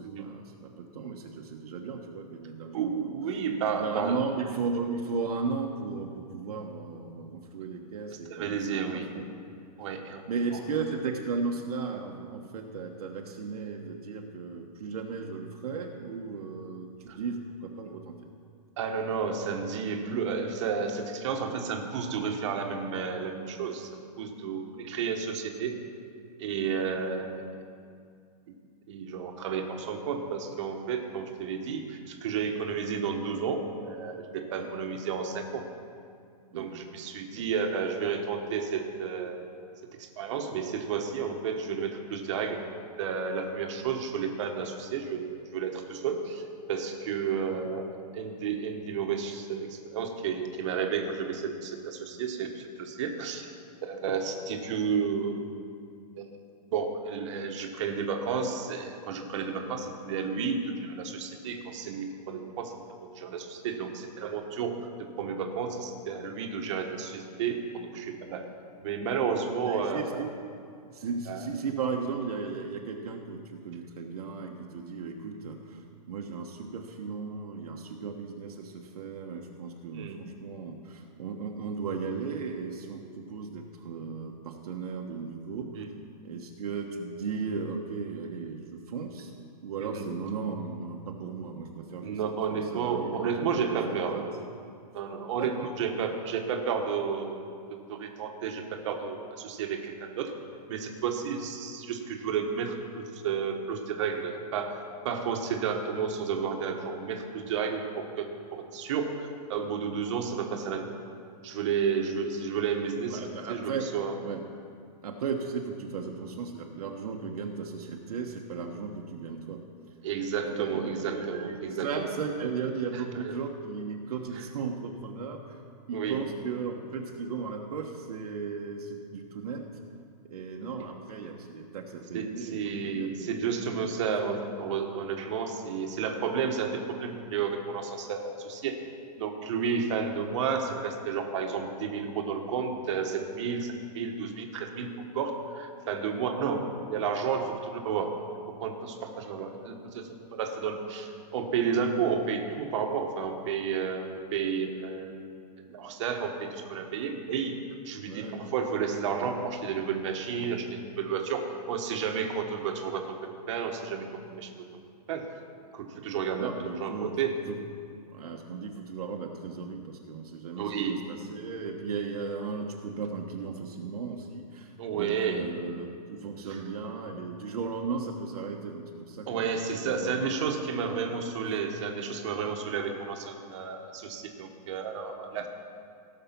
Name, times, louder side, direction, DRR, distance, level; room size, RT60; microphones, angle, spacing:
voice 1, 0.0-3.0 3.7-9.3 10.3-18.1 34.5-34.7 36.5-36.7 37.3-37.4 47.5-47.6 69.6-70.3 70.9-85.7 86.2-89.3 89.6-94.2 95.3-95.7 96.1-96.2 113.1-113.9 114.2-114.4 115.0-119.6 120.5-125.6 125.9-129.6 130.3-134.0 158.0-158.5 166.4-167.2 167.5-167.6 168.1-179.6 179.8-180.5 180.8-180.9, right 5 dB, 60° right, 1 dB, 1.2 m, -36 dB
voice 2, 2.7-4.2 8.3-9.1 9.8-10.2 10.5-10.6 17.1-17.2 18.8-25.7 26.4-27.5 28.9-35.6 36.5-39.5 40.0-42.6 43.0-53.5 53.8-55.4 56.2-56.3 56.7-62.7 63.1-64.8 65.2-68.5 68.8-70.2 71.3-71.5 79.9-80.2 85.7-85.9 89.8-90.0 92.0-94.2 94.9-100.3 100.7-104.8 105.0-111.0 111.4-113.2 113.5-114.1 120.0-122.1 122.9-123.4 125.9-126.2 130.8-130.9 132.1-138.8 139.2-148.2 148.6-155.1 155.7-157.5 157.8-163.2 163.5-164.1 164.3-164.5 165.1-165.3 165.7-166.5 166.8-167.3 170.6-171.0 174.8-175.5 176.5-176.6 179.3-185.5, right 6 dB, 45° right, 3 dB, 1.4 m, -32 dB
17.0 x 6.6 x 5.9 m, 2.3 s
hypercardioid pair, 160°, 21 cm